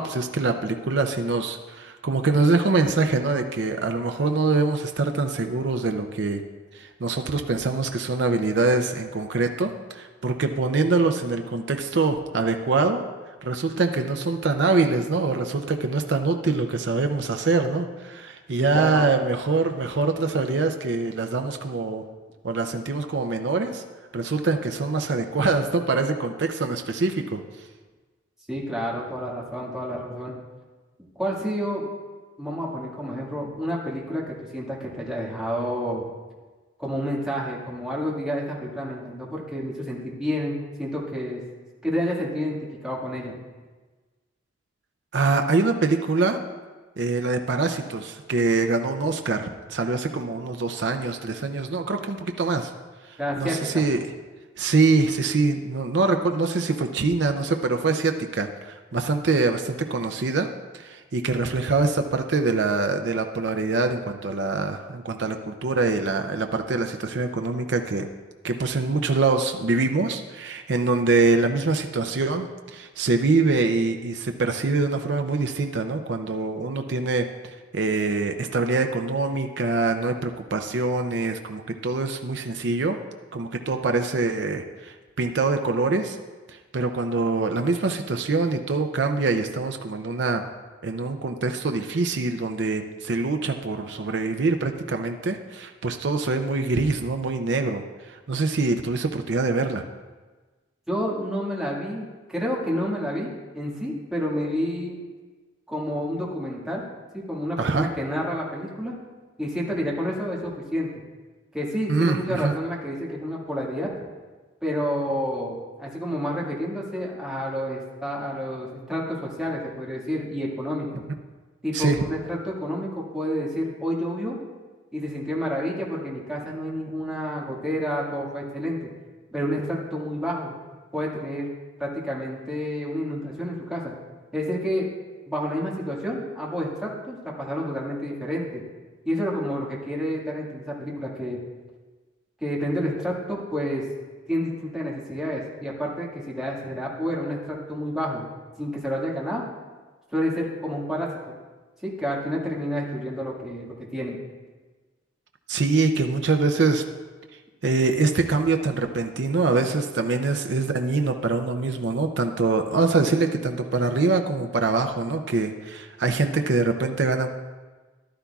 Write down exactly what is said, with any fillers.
Pues es que la película sí nos, como que nos deja un mensaje, ¿no? De que a lo mejor no debemos estar tan seguros de lo que nosotros pensamos que son habilidades en concreto, porque poniéndolos en el contexto adecuado, resultan que no son tan hábiles, ¿no? O resulta que no es tan útil lo que sabemos hacer, ¿no? Y Claro. ya mejor, mejor otras habilidades que las damos como, o las sentimos como menores, resultan que son más adecuadas, ¿no? Para ese contexto en específico. Sí, claro, toda la razón, toda la razón. ¿Cuál ha sido, vamos a poner como ejemplo, una película que tú sientas que te haya dejado como un mensaje, como algo que diga, esta película me encantó porque me hizo sentir bien, siento que, que te hayas sentido identificado con ella? Ah, hay una película, eh, la de Parásitos, que ganó un Oscar. Salió hace como unos dos años, tres años, no, creo que un poquito más. La No sé asiática. si, sí, sí, sí, no, no recuerdo, no sé si fue China, no sé, pero fue asiática, bastante, bastante conocida y que reflejaba esta parte de la, de la polaridad en cuanto a la, en cuanto a la cultura y la, la parte de la situación económica que, que pues en muchos lados vivimos, en donde la misma situación se vive y, y se percibe de una forma muy distinta, ¿no? Cuando uno tiene eh, estabilidad económica, no hay preocupaciones, como que todo es muy sencillo, como que todo parece pintado de colores, pero cuando la misma situación y todo cambia y estamos como en una, en un contexto difícil donde se lucha por sobrevivir prácticamente, pues todo se ve muy gris, ¿no? Muy negro. No sé si tuviste oportunidad de verla. Yo no me la vi, creo que no me la vi en sí, pero me vi como un documental, ¿sí? Como una persona que Ajá. narra la película y siento que ya con eso es suficiente. Que sí, tiene Mm, mucha ujú. razón la que dice que es una polaridad, pero así como más refiriéndose a los, esta- a los estratos sociales, se podría decir, y económicos. Tipo, que un Sí. estrato económico puede decir, hoy llovió y se sintió de maravilla porque en mi casa no hay ninguna gotera, todo fue excelente. Pero un estrato muy bajo puede tener prácticamente una inundación en su casa. Es decir, que bajo la misma situación, ambos estratos la pasaron totalmente diferente. Y eso es lo- como lo que quiere dar a entender esa película, que que depende del extracto, pues tiene distintas necesidades. Y aparte de que si le da- se le da poder a un extracto muy bajo sin que se lo haya ganado, suele ser como un parásito, ¿sí? Que al final termina destruyendo lo que, lo que tiene. Sí, que muchas veces eh, este cambio tan repentino a veces también es, es dañino para uno mismo, ¿no? Tanto, vamos a decirle que tanto para arriba como para abajo, ¿no? Que hay gente que de repente gana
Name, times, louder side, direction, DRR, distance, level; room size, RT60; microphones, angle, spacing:
voice 1, 0.0-6.4 6.7-13.0 13.4-22.0 22.4-23.8 24.1-27.4 45.1-46.4 47.0-52.7 53.1-54.0 54.6-60.5 60.7-68.1 68.4-77.3 77.7-83.0 83.3-86.2 86.7-90.4 90.8-99.8 107.6-107.9 111.9-112.5 121.7-122.0 155.5-156.8 157.6-167.3, right 3 dB, 65° right, 5 dB, 0.5 m, -24 dB
voice 2, 18.7-19.1 28.5-30.4 31.2-31.9 32.4-36.1 36.8-41.4 41.8-43.3 53.2-53.8 100.9-103.3 103.5-105.0 105.7-106.8 107.1-108.9 109.4-110.9 111.5-113.9 114.6-121.0 121.6-124.4 124.9-128.9 129.3-130.6 130.9-131.5 131.8-134.0 134.3-134.9 135.3-138.6 139.1-141.4 142.4-143.9 144.3-148.2 148.6-149.4 150.1-151.3 151.8-154.2, equal, 5° right, -5 dB, 1.8 m, -29 dB
14.0 x 11.5 x 2.3 m, 1.3 s
head